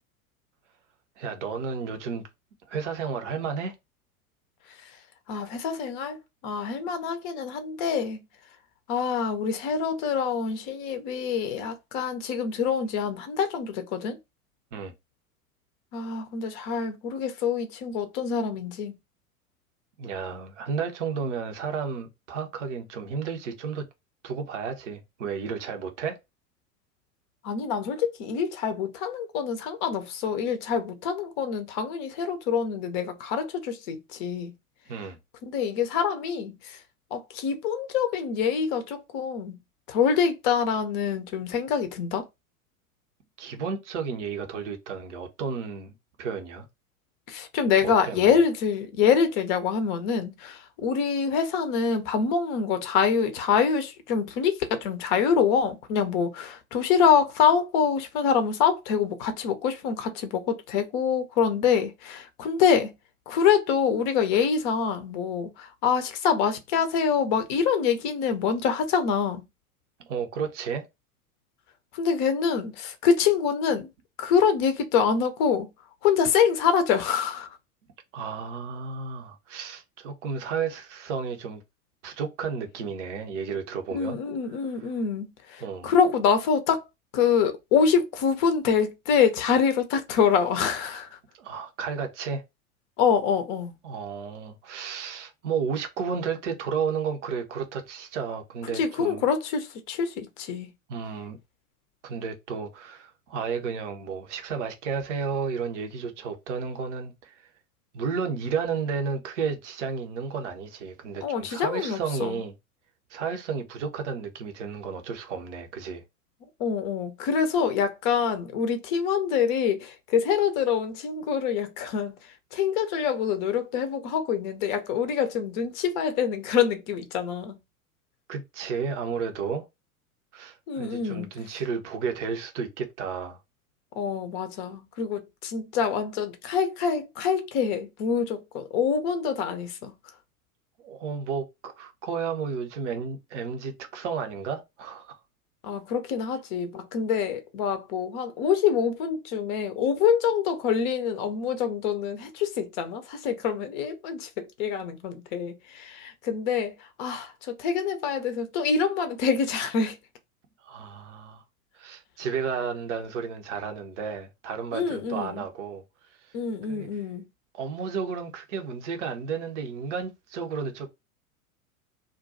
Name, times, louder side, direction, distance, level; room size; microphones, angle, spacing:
voice 1, 1.2-2.2 2.7-3.7 14.7-14.9 20.0-23.9 24.2-26.2 34.9-35.2 43.4-46.7 47.8-48.3 70.0-70.9 78.1-81.6 82.0-84.2 85.6-85.9 91.3-92.4 93.8-99.2 100.9-101.4 102.0-107.5 107.9-112.5 113.1-116.0 128.3-129.7 130.3-133.4 140.8-145.1 160.6-161.4 161.7-165.8 166.2-166.3 166.7-166.9 167.5-170.9, right 6 dB, 50° right, 0.8 m, -32 dB
voice 2, 5.3-6.2 6.4-8.2 8.9-14.2 15.9-18.9 27.4-34.5 35.5-36.8 37.1-39.6 39.9-42.2 47.3-62.9 63.3-69.4 71.9-73.9 74.2-75.7 76.0-77.6 83.9-86.8 87.1-91.2 93.0-93.7 98.7-100.7 111.2-112.4 116.6-122.1 122.5-127.6 130.7-131.3 134.0-139.9 145.6-156.7 157.0-160.0 164.7-165.4 166.3-167.3, left 7 dB, 35° left, 0.6 m, -25 dB
2.5 x 2.2 x 3.9 m
figure-of-eight pair, 95°, 44 cm